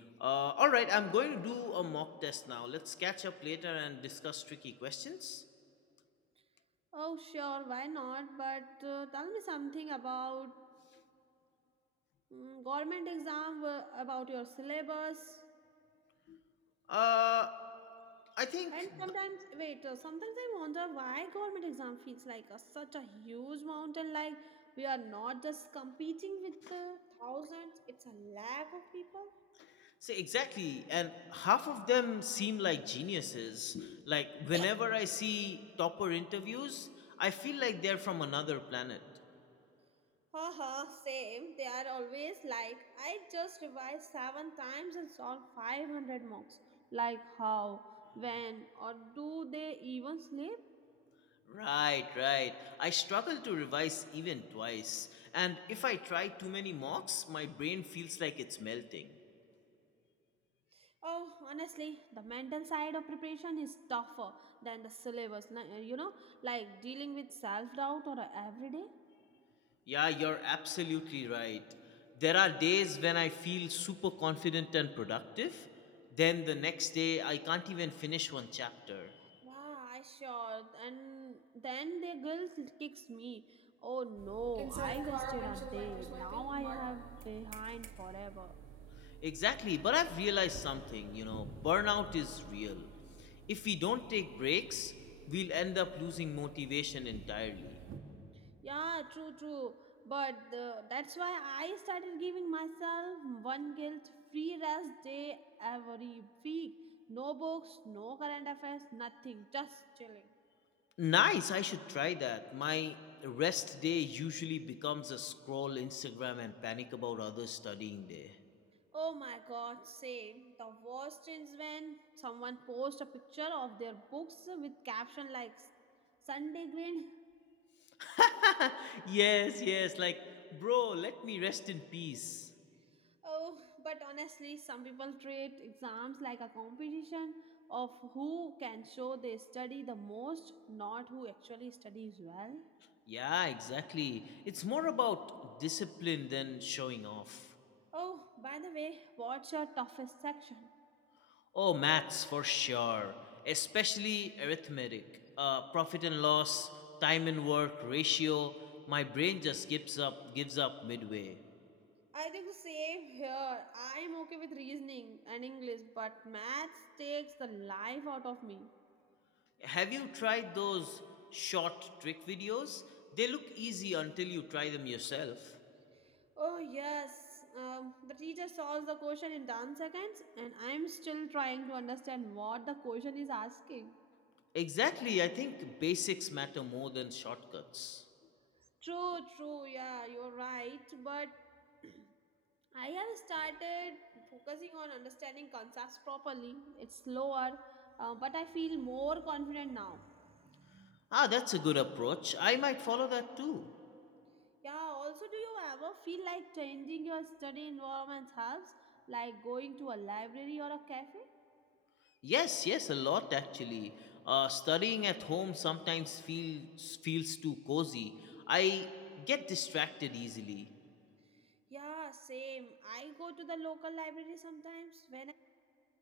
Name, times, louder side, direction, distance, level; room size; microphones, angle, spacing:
voice 1, 0.2-5.4 16.3-16.4 16.9-17.5 18.4-18.7 30.0-36.9 37.2-39.0 51.5-59.1 69.9-71.6 72.2-75.7 76.1-79.2 89.2-92.9 93.2-94.9 95.3-97.8 111.0-113.0 113.2-118.4 128.0-130.2 130.5-132.5 143.1-147.5 151.5-153.1 153.4-155.0 155.4-156.7 157.0-158.5 158.9-161.4 169.6-171.0 171.3-172.8 173.1-175.5 184.5-188.0 201.1-203.7 212.2-218.9 219.2-220.7, left 10 dB, 65° left, 0.9 m, -35 dB
voice 2, 6.9-10.6 12.3-15.4 18.7-29.4 34.5-34.6 40.3-46.6 46.9-47.9 48.2-50.6 60.7-69.0 79.2-88.6 98.6-106.8 107.1-110.3 118.9-125.7 126.3-127.2 133.2-142.7 147.9-150.7 162.1-168.7 176.4-184.0 188.8-191.4 191.8-192.1 192.7-201.0 204.6-208.7 209.1-211.3 221.7-225.3, right 5 dB, 30° right, 0.6 m, -42 dB
sound 1, 84.2-98.0, right 6 dB, 85° right, 2.3 m, -48 dB
28.5 x 28.5 x 5.0 m
cardioid pair, 90°, 20 cm